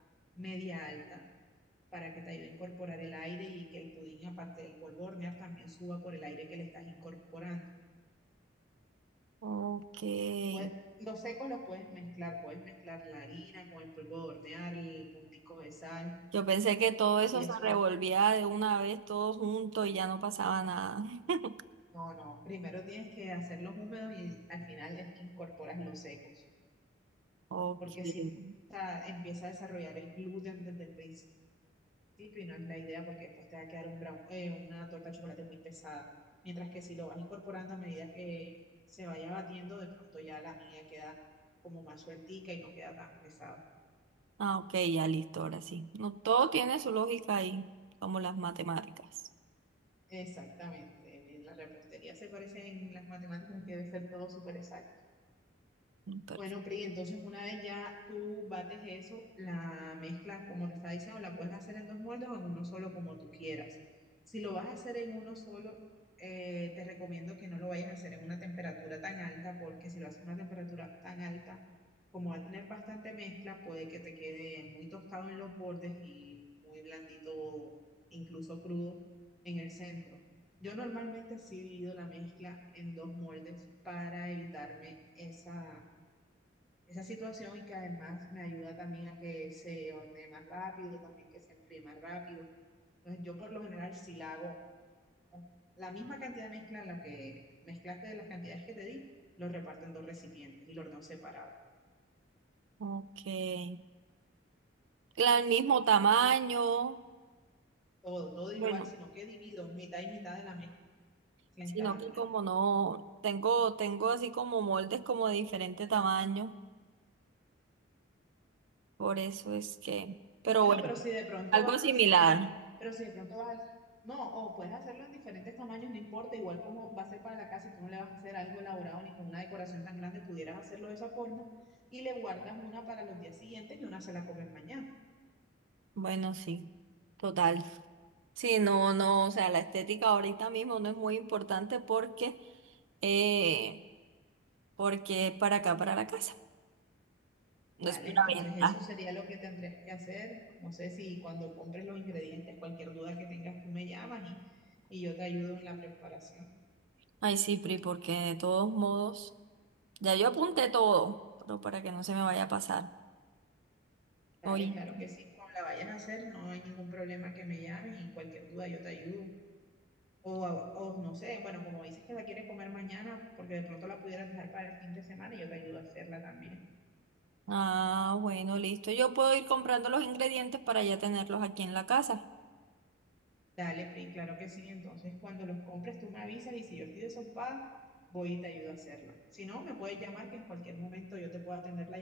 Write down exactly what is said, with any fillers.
media alta para que te ayude a incorporar el aire y que el pudín, aparte del polvo de hornear, también suba por el aire que le estás incorporando. Ok. Pues, los secos los puedes mezclar, puedes mezclar la harina con el polvo de hornear, el puntico de sal. Yo pensé que todo eso Y se eso, revolvía de una vez todos juntos y ya no pasaba nada. no, no, primero tienes que hacerlos húmedos y al final les incorporas los secos. Ok. Porque si o sea, empieza a desarrollar el gluten desde el principio y no es la idea porque después te va a quedar un brown, eh, una torta de chocolate muy pesada. Mientras que si lo vas incorporando a medida que se vaya batiendo, de pronto ya la mía queda como más sueltica y no queda tan pesada. Ah, ok, ya listo, ahora sí. No, todo tiene su lógica ahí, como las matemáticas. Exactamente. En la repostería se parece en las matemáticas que debe ser todo súper exacto. Bueno, Perfecto. Pri, entonces una vez ya tú bates eso, la mezcla, como te estaba diciendo, la puedes hacer en dos moldes o en uno solo como tú quieras. Si lo vas a hacer en uno solo, eh, te recomiendo que no lo vayas a hacer en una temperatura tan alta, porque si lo haces en una temperatura tan alta, como va a tener bastante mezcla, puede que te quede muy tostado en los bordes y muy blandito, incluso crudo, en el centro. Yo normalmente sí divido la mezcla en dos moldes para evitarme esa esa situación y que además me ayuda también a que se hornee más rápido, también que se enfríe más rápido. Entonces yo por lo general si la hago la misma cantidad de mezcla, la que mezclaste de las cantidades que te di, lo reparto en dos recipientes y lo horneo separado. Ok. La- El mismo tamaño. Todo, todo igual, Bueno, sino que divido mitad y mitad de la mezcla en sino cada que molde. como no, tengo, tengo así como moldes como de diferente tamaño. Por eso es que, pero Bueno, pero bueno, si de pronto algo vas a hacerla, similar. pero si de pronto vas a, no, o puedes hacerlo en diferentes tamaños, no importa, igual como va a ser para la casa y tú no le vas a hacer algo elaborado ni con una decoración tan grande, pudieras hacerlo de esa forma y le guardas una para los días siguientes y una se la comes mañana. Bueno, sí, total. Sí, no, no, o sea, la estética ahorita mismo no es muy importante porque, eh, porque para acá, para la casa. No es Vale, para entonces venta. eso sería lo que tendrías que hacer. No sé si cuando compres los ingredientes, cualquier duda que tengas, tú me llamas y, y yo te ayudo en la preparación. Ay, sí, Pri, porque de todos modos, ya yo apunté todo, pero para que no se me vaya a pasar. Dale, Oye, claro que sí. Como la vayas a hacer, no hay ningún problema que me llames y cualquier duda yo te ayudo. O, o no sé, bueno, como dices que la quieres comer mañana, porque de pronto la pudieras dejar para el fin de semana y yo te ayudo a hacerla también. ah, bueno, listo. Yo puedo ir comprando los ingredientes para ya tenerlos aquí en la casa. Dale, Pri, claro que sí. Entonces, cuando los compres, tú me avisas y si yo estoy desocupada, voy y te ayudo a hacerla. Si no, me puedes llamar que en cualquier momento yo te puedo atender la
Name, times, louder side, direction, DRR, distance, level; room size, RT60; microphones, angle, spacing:
voice 1, 0.3-1.3 1.9-7.6 10.5-10.7 11.0-16.1 17.3-17.5 21.9-26.4 27.8-28.2 28.7-31.2 32.2-36.1 36.4-38.5 38.9-41.2 41.6-43.6 50.1-54.8 56.4-63.7 64.3-65.8 66.2-71.6 72.1-77.7 78.1-79.0 79.4-80.2 80.6-85.8 86.9-92.4 93.0-94.6 95.3-95.4 95.8-99.0 99.4-101.5 108.0-110.7 111.6-112.2 120.6-122.4 122.8-123.6 124.0-131.4 131.9-134.9 147.8-154.4 154.9-156.5 164.4-169.3 170.2-176.6 183.6-187.6 188.1-192.0, equal, ahead, -3 dB, 1.3 m, -44 dB
voice 2, 9.4-10.7 16.3-21.6 27.5-27.8 28.0-28.5 44.4-47.7 48.0-48.9 56.1-56.4 102.8-103.8 105.2-107.0 108.6-108.8 111.7-116.5 119.0-120.2 120.4-120.8 121.5-122.5 136.0-136.7 137.2-137.8 138.4-142.4 143.0-143.8 144.8-146.3 147.8-148.8 157.2-159.3 160.0-161.2 161.5-162.9 164.5-165.0 177.5-182.2, right 6 dB, 80° right, 16 dB, 0.4 m, -30 dB
19.0 x 12.5 x 3.2 m, 1.4 s
head